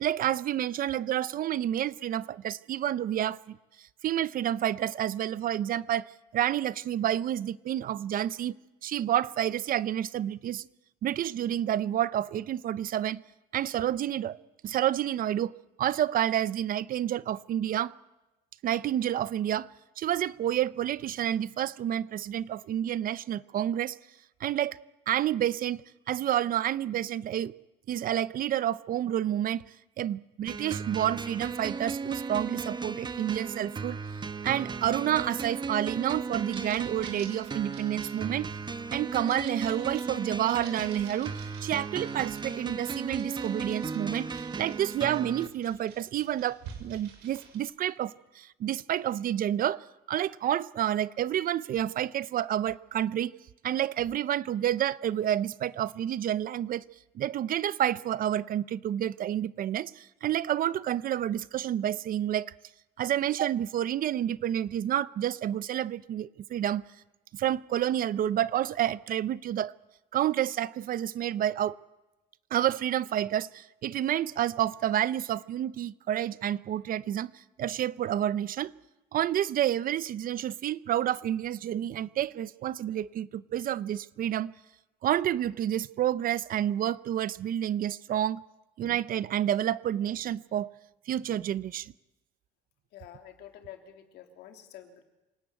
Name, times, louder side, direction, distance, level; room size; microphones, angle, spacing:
voice 1, 0.0-3.6 4.0-6.1 6.3-8.5 8.8-10.7 11.0-13.2 13.5-14.4 14.6-17.9 18.6-19.7 20.0-24.0 24.4-24.8 25.1-25.8 26.1-27.5 27.9-29.6 30.0-34.0 34.4-38.5 38.9-53.3 53.6-56.8 57.1-62.5 63.0-66.8 67.3-69.7 70.1-71.8 72.5-77.3 77.6-78.7 79.1-84.5 85.0-88.4 88.8-90.7 91.1-91.9, right 11 dB, 55° right, 0.8 m, -29 dB
sound 1, 30.5-45.5, right 5 dB, 25° right, 1.1 m, -36 dB
sound 2, 36.5-47.6, right 7 dB, 85° right, 5.8 m, -49 dB
voice 2, 92.9-95.0, left 10 dB, 80° left, 3.2 m, -48 dB
27.5 x 18.0 x 9.2 m
cardioid pair, 110°, 17 cm